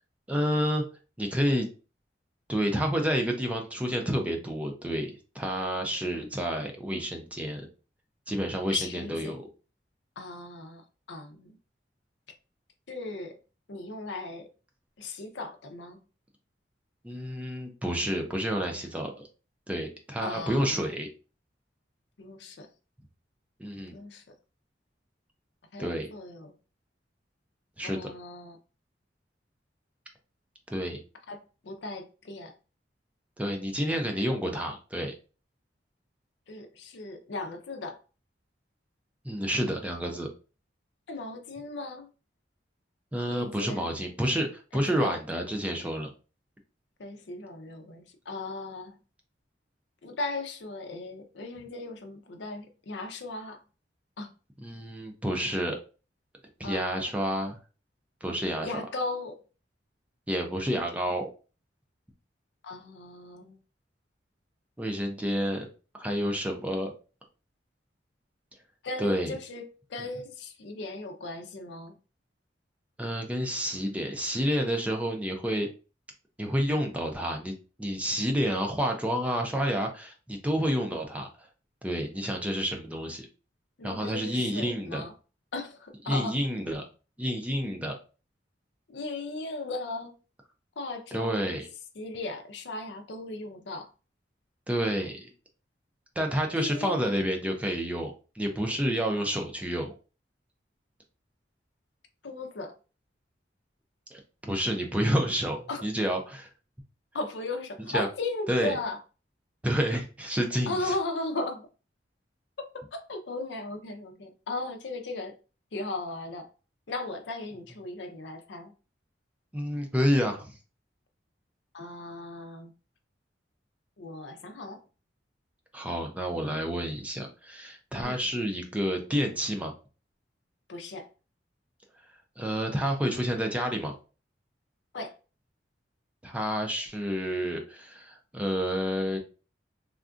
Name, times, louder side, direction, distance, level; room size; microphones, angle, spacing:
voice 1, 0.3-0.8 1.2-1.7 2.5-7.7 8.3-9.4 17.0-19.3 19.7-21.1 23.6-24.0 25.8-26.1 27.8-28.0 30.7-31.0 33.4-35.1 39.2-40.3 43.1-46.1 54.6-55.8 56.6-57.6 58.2-58.7 60.3-61.3 64.8-65.7 65.9-66.9 69.0-69.4 73.0-75.7 76.4-81.3 81.8-83.3 83.8-85.0 86.1-86.8 87.2-87.9 91.1-91.7 94.7-95.3 96.2-99.9 104.1-104.2 104.5-106.5 107.9-108.1 108.5-108.8 109.6-110.9 119.5-120.5 125.7-129.7 132.4-133.9 136.2-139.2, equal, 10° right, 0.5 m, -29 dB
voice 2, 8.7-9.4 10.2-10.8 11.1-11.6 12.9-13.4 13.7-14.5 15.0-16.0 20.2-20.9 22.2-22.7 23.9-24.2 25.7-26.5 27.8-28.6 31.3-32.5 36.5-38.0 41.1-42.1 43.3-43.9 44.7-45.2 47.0-49.0 50.0-53.6 54.2-54.3 56.6-57.1 58.6-59.4 62.6-63.6 68.8-72.0 83.8-85.1 85.5-86.4 88.9-90.1 90.8-91.6 92.0-93.9 96.5-97.2 102.2-102.7 105.7-105.8 107.1-109.0 110.7-111.7 112.9-115.3 115.7-116.5 116.9-118.7 121.7-122.7 124.0-124.8 128.0-128.2 130.7-131.1 134.9-135.1, left 2 dB, 70° left, 0.6 m, -37 dB
3.6 x 2.3 x 2.5 m
head